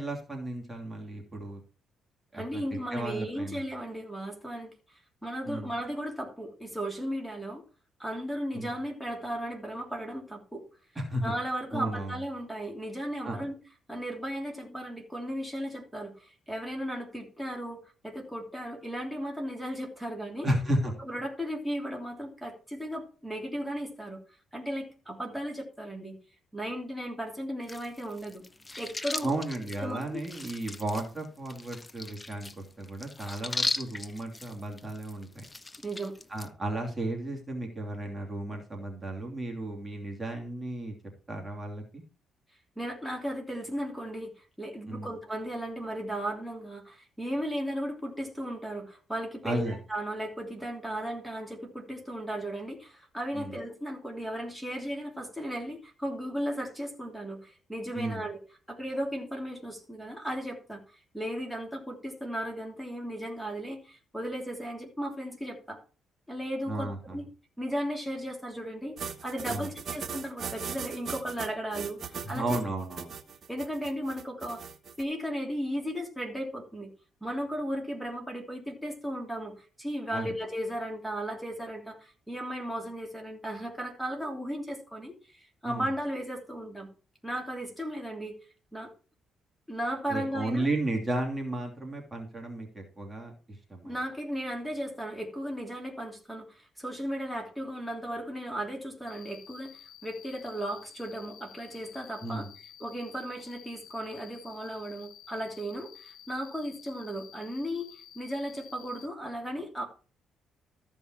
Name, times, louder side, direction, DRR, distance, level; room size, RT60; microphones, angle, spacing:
voice 1, 0.0-1.6 2.3-2.6 2.9-3.6 5.5-5.7 8.5-8.7 11.0-11.3 11.7-12.2 13.2-13.4 20.4-20.9 29.2-35.4 36.3-40.9 41.3-42.0 44.9-45.1 49.4-49.8 53.3-53.6 57.9-58.2 66.7-67.2 69.5-69.7 72.2-73.1 80.1-80.3 85.6-85.9 90.1-93.3 93.7-94.0 102.2-102.5, right 1 dB, 20° right, 1 dB, 2.9 m, -34 dB
voice 2, 2.3-7.6 8.0-10.6 11.2-13.5 13.9-20.5 21.0-24.2 24.5-26.1 26.5-28.4 28.8-29.3 29.8-30.2 35.8-36.1 42.8-58.4 58.7-65.8 66.3-67.3 67.6-72.6 73.5-74.6 75.0-76.9 77.2-86.9 87.2-88.4 88.7-88.9 89.7-90.7 93.8-102.5 102.8-109.8, equal, ahead, 1 dB, 3.0 m, -36 dB
sound 1, 27.6-36.5, left 2 dB, 20° left, 0.8 m, -38 dB
ae radiation, 69.0-75.0, right 7 dB, 50° right, 1.3 m, -38 dB
Cricket, 99.1-109.1, left 10 dB, 75° left, 2.0 m, -52 dB
14.0 x 5.4 x 4.5 m, 0.37 s
cardioid pair, 90°, 0 cm